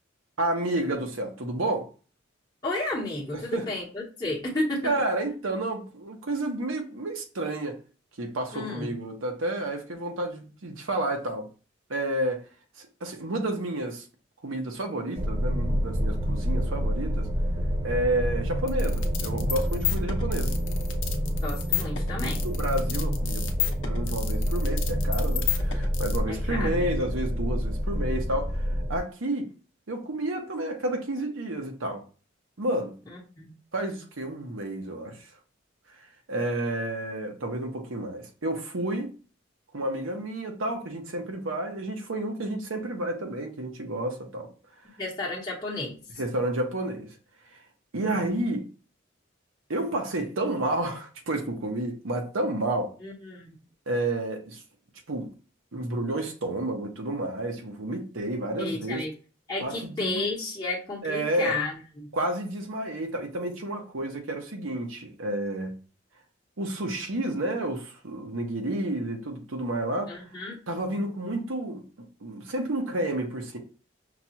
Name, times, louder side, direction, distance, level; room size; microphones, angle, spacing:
voice 1, 0.4-1.9 3.3-3.6 4.8-7.8 8.2-11.5 11.9-12.5 12.8-14.1 14.4-17.3 17.8-20.6 22.1-23.5 23.8-29.5 29.9-32.0 32.6-33.0 33.7-35.3 36.0-39.1 39.7-44.5 46.2-47.1 47.5-47.6 47.9-48.7 49.7-52.9 53.9-54.6 55.1-55.3 55.7-59.0 59.6-60.2 61.0-61.6 62.1-65.8 66.6-73.6, right 1 dB, 85° right, 0.9 m, -30 dB
voice 2, 2.6-4.9 8.5-8.9 21.4-22.5 26.3-26.9 33.1-33.5 45.0-46.0 48.1-48.2 53.0-53.5 58.6-59.1 59.5-62.1 70.1-70.6, left 2 dB, 20° left, 0.9 m, -32 dB
sound 1, 15.2-29.0, equal, 20° right, 0.4 m, -28 dB
sound 2, 18.7-26.2, left 10 dB, 70° left, 0.6 m, -32 dB
5.8 x 2.3 x 2.9 m
head